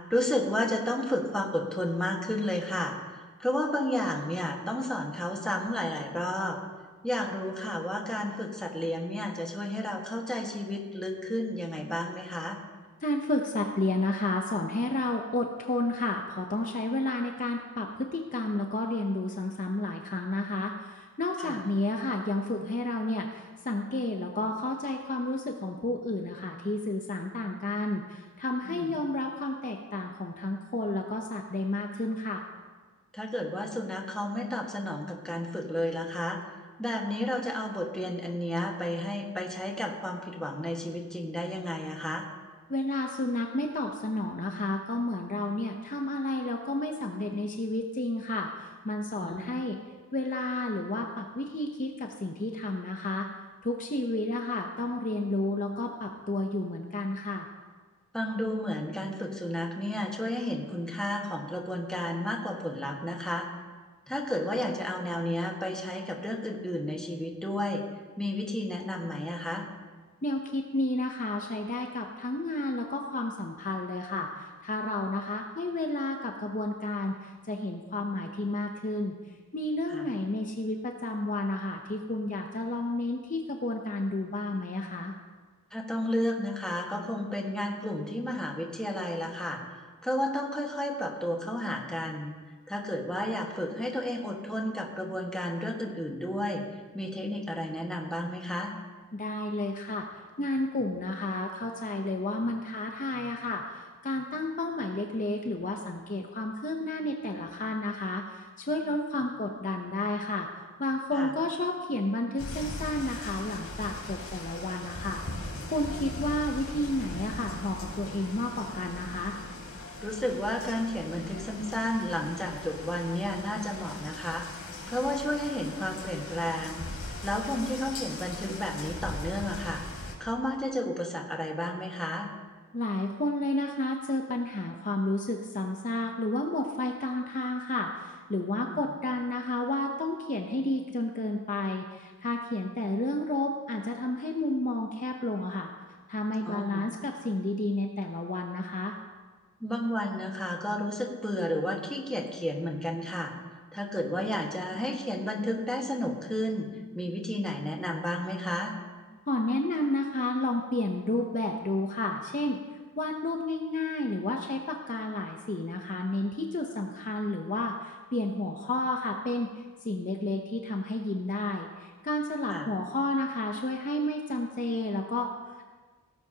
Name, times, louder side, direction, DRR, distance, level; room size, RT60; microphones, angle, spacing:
voice 1, 0.1-6.6 7.0-12.6 21.4-21.6 28.6-28.9 33.1-36.4 36.8-42.3 49.2-49.4 58.1-63.5 64.1-67.8 68.2-69.7 79.9-80.0 85.7-89.6 90.0-92.3 92.7-96.6 96.9-98.7 111.1-111.3 115.9-116.1 120.0-124.5 124.9-126.9 127.2-129.8 130.2-132.3 138.7-138.8 146.4-146.9 149.6-153.3 153.7-156.7 156.9-158.7 172.5-172.7, left 1 dB, 5° left, -1 dB, 1.5 m, -32 dB
voice 2, 13.0-32.4 42.7-49.8 50.1-53.3 53.6-57.5 70.2-79.1 79.5-85.1 99.1-100.1 100.4-110.5 110.8-115.2 115.7-119.4 132.7-145.7 146.1-149.0 159.3-162.6 163.0-169.5 169.8-175.7, left 2 dB, 35° left, 3 dB, 0.7 m, -31 dB
sound 1, 112.4-130.1, left 2 dB, 85° left, 3.2 m, -40 dB
17.5 x 14.5 x 2.9 m, 1.4 s
head